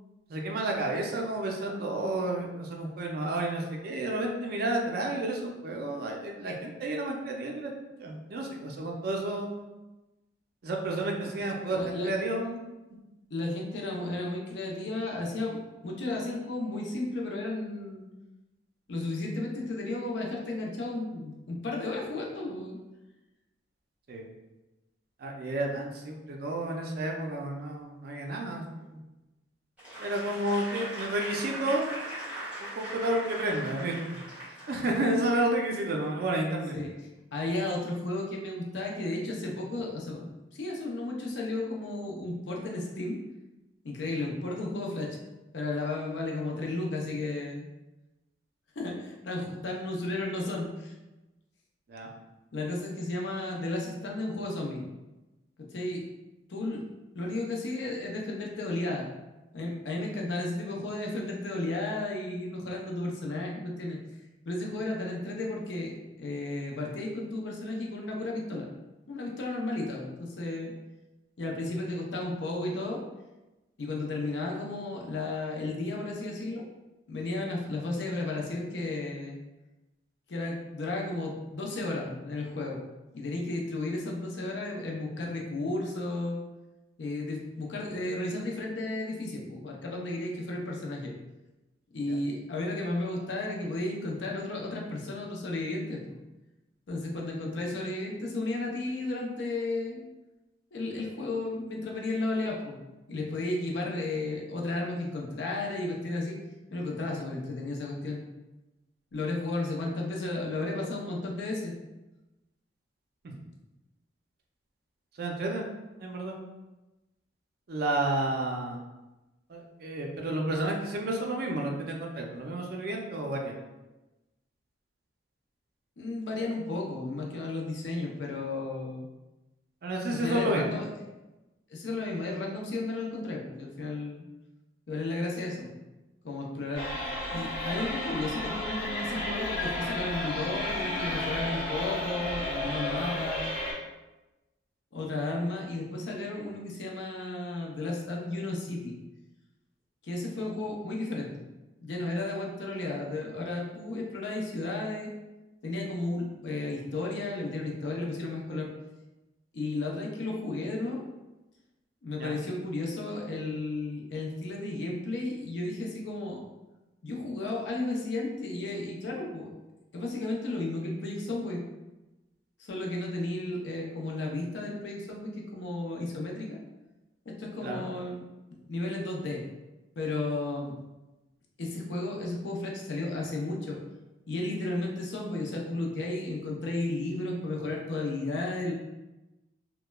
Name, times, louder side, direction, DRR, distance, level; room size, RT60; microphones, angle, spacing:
voice 1, 0.3-7.7 8.0-9.6 10.6-12.6 24.1-24.2 25.2-29.0 30.0-31.9 32.8-34.2 34.7-36.8 51.9-52.1 92.1-92.2 113.2-113.4 115.2-115.7 116.0-116.4 117.7-118.8 119.5-123.6 129.8-130.8 162.2-162.4 177.6-177.9, right 1 dB, 55° right, 1 dB, 0.4 m, -31 dB
voice 2, 11.7-12.1 13.3-18.1 18.9-22.8 36.7-36.9 37.3-43.2 43.8-45.2 45.5-47.7 48.8-50.9 52.5-54.8 55.6-56.0 56.5-56.8 57.1-59.1 59.5-64.0 64.5-65.9 66.2-68.7 69.1-70.7 71.4-73.0 73.8-76.6 77.1-79.4 80.3-82.8 83.1-86.4 87.0-91.1 91.9-96.0 96.9-100.0 100.7-102.8 103.1-106.4 106.7-108.2 109.1-111.7 126.0-129.1 130.1-130.9 131.7-134.2 134.9-135.8 136.2-136.9 137.3-143.4 144.9-148.9 150.0-151.5 151.8-155.1 155.6-158.7 159.5-161.0 162.0-166.4 167.0-169.5 169.9-171.6 172.6-176.6 177.3-178.2 178.7-179.4 180.0-180.7 181.6-183.8 184.3-188.7, left 2 dB, 70° left, -1 dB, 0.5 m, -33 dB
Applause / Crowd, 29.8-35.5 36.0-36.2, right 1 dB, 10° right, 1.3 m, -40 dB
sound 1, 136.7-143.7, left 1 dB, 45° left, 1.0 m, -33 dB
3.0 x 2.1 x 2.2 m, 1.0 s
head